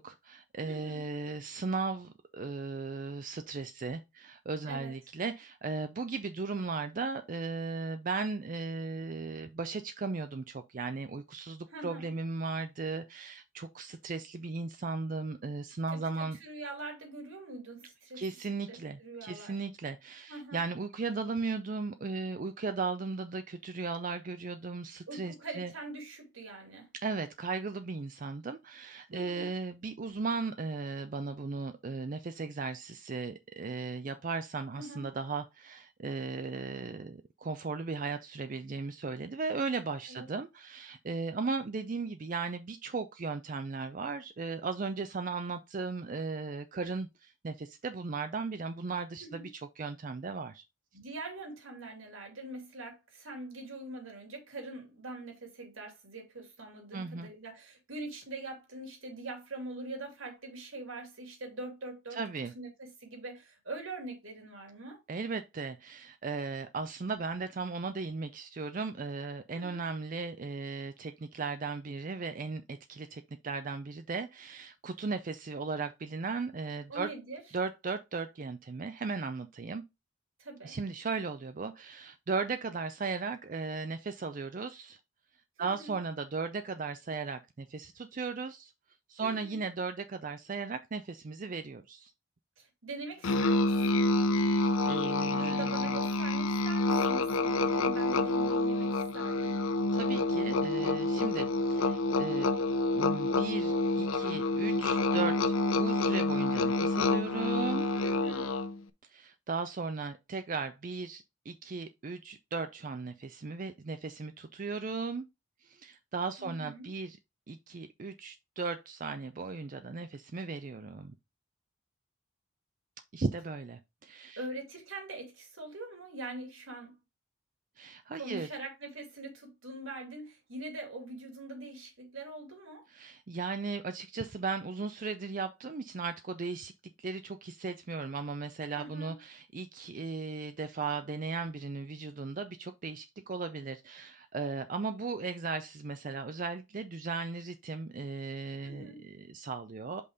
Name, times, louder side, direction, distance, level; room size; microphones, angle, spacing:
voice 1, 0.0-16.4 18.1-25.7 27.0-49.5 49.8-50.6 56.9-57.3 62.1-62.5 65.1-77.1 77.5-79.8 80.6-85.0 85.6-88.7 89.1-92.1 94.4-95.7 99.9-102.5 102.9-107.9 109.1-115.2 115.6-117.2 117.5-121.1 123.1-124.4 127.8-128.5 132.9-150.0, right 4 dB, 40° right, 0.4 m, -37 dB
voice 2, 0.7-1.0 4.6-4.9 11.7-12.1 15.9-18.2 18.7-19.6 20.3-20.6 25.1-26.9 29.1-29.5 34.8-35.0 40.1-40.3 49.2-49.5 50.9-62.2 62.5-65.0 69.5-69.9 76.9-77.4 80.4-80.8 85.6-85.9 89.2-89.6 92.6-94.0 95.3-99.6 108.0-108.5 116.4-116.9 124.4-126.9 128.1-132.8 138.7-139.2 148.6-149.0, right 2 dB, 80° right, 2.8 m, -43 dB
Musical instrument, 93.2-108.8, left 2 dB, 85° left, 0.6 m, -28 dB
5.4 x 4.1 x 4.9 m
head